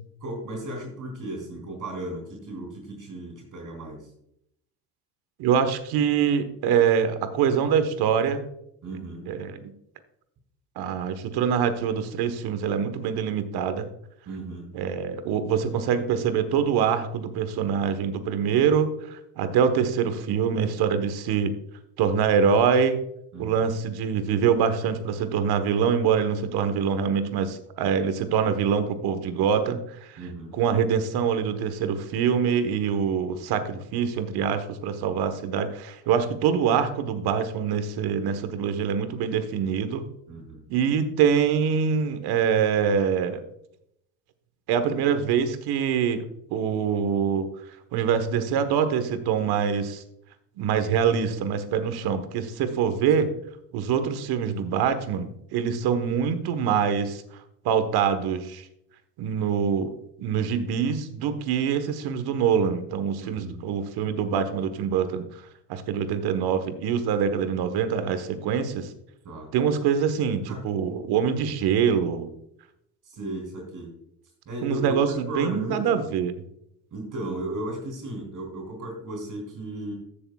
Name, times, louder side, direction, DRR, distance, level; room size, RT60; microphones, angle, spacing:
voice 1, 0.2-4.1 8.8-9.3 14.3-14.7 23.3-23.6 30.2-30.6 40.3-40.6 53.2-53.3 63.2-63.6 69.2-69.5 70.5-70.6 73.1-73.9 74.5-75.9 76.9-79.9, right 1 dB, 45° right, 1 dB, 3.7 m, -35 dB
voice 2, 5.4-8.4 9.3-9.6 10.8-13.9 14.7-21.5 22.0-23.0 23.4-30.2 30.6-40.0 40.7-43.4 44.7-47.5 47.9-50.0 50.6-53.3 53.7-57.2 57.6-58.7 59.2-65.2 65.7-68.9 69.5-72.3 74.6-76.3, right 7 dB, 60° right, 10 dB, 1.3 m, -24 dB
14.5 x 6.8 x 2.4 m, 0.76 s
hypercardioid pair, 75°, 42 cm